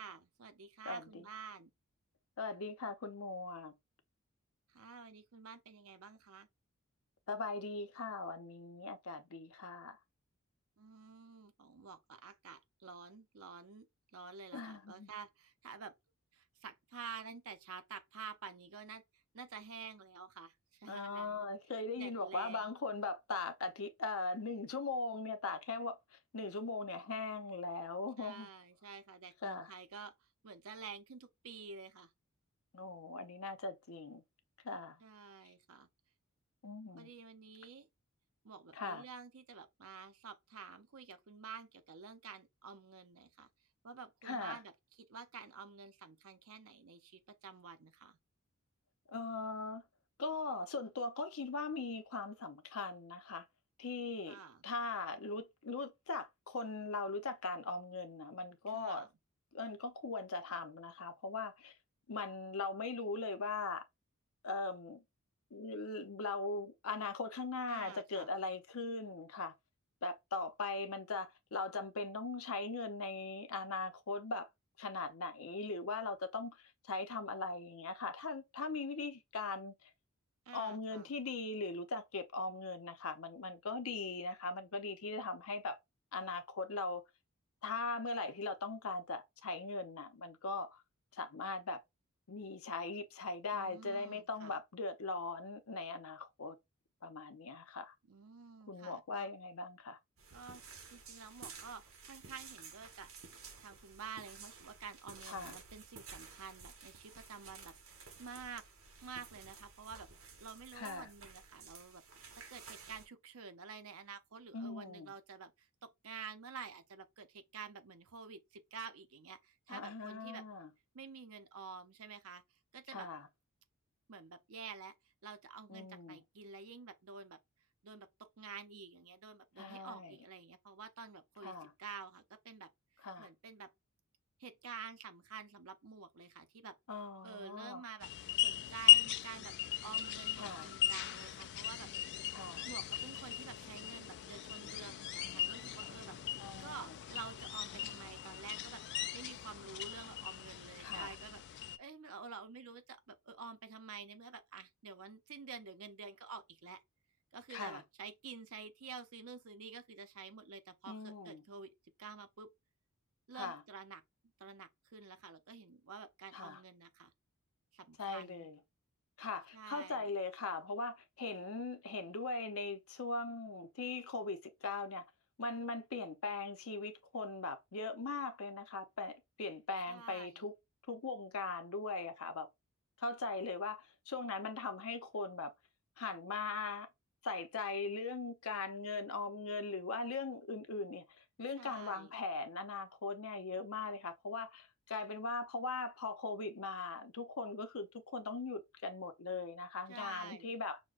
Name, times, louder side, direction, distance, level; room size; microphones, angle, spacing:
voice 1, 0.0-1.7 4.7-6.5 10.8-13.9 14.1-15.9 16.3-21.4 22.0-22.7 28.2-30.1 30.4-32.1 35.0-35.9 37.0-37.9 38.4-43.5 43.8-48.2 54.3-54.6 58.7-59.1 67.7-68.3 80.5-81.1 93.5-94.6 98.1-99.3 100.3-100.6 100.9-103.1 103.6-108.6 109.0-112.0 112.3-120.4 120.9-122.4 122.7-123.1 124.1-124.9 125.2-127.4 127.8-132.7 133.0-133.7 134.4-136.8 137.2-139.5 139.8-142.2 142.7-148.8 149.1-156.8 157.3-162.5 163.3-164.0 164.4-167.1 167.7-168.5 169.5-170.1 179.9-180.5 191.6-192.1 199.9-200.6, right 5 dB, 90° right, 0.7 m, -50 dB
voice 2, 0.8-1.3 2.4-3.7 7.3-10.0 14.5-15.1 20.9-26.0 26.3-28.5 29.4-29.7 32.7-34.2 34.6-35.0 36.6-37.1 38.7-39.0 44.2-44.6 49.1-49.8 50.2-53.4 53.8-59.1 59.5-61.7 62.1-63.8 64.4-65.0 65.5-69.5 70.0-74.5 74.8-76.6 76.8-79.9 80.5-85.8 86.1-87.0 87.6-90.8 91.1-91.8 92.3-96.6 97.0-97.9 98.7-100.0 105.3-105.5 110.8-111.1 114.5-115.1 119.7-120.7 122.9-123.2 125.7-126.2 129.6-130.1 131.4-131.7 133.0-133.3 136.9-137.8 140.4-140.7 142.3-142.7 146.4-146.9 150.8-151.1 157.5-157.8 160.9-161.4 163.3-163.6 166.3-166.6 168.0-168.6 169.2-175.1 175.4-180.5 180.9-182.5 183.0-185.5 186.0-186.9 187.2-200.8, left 3 dB, 85° left, 0.7 m, -40 dB
sound 1, 100.2-113.1, right 5 dB, 70° right, 1.1 m, -54 dB
sound 2, 138.0-151.8, left 13 dB, 55° left, 0.3 m, -36 dB
6.2 x 2.2 x 2.4 m
head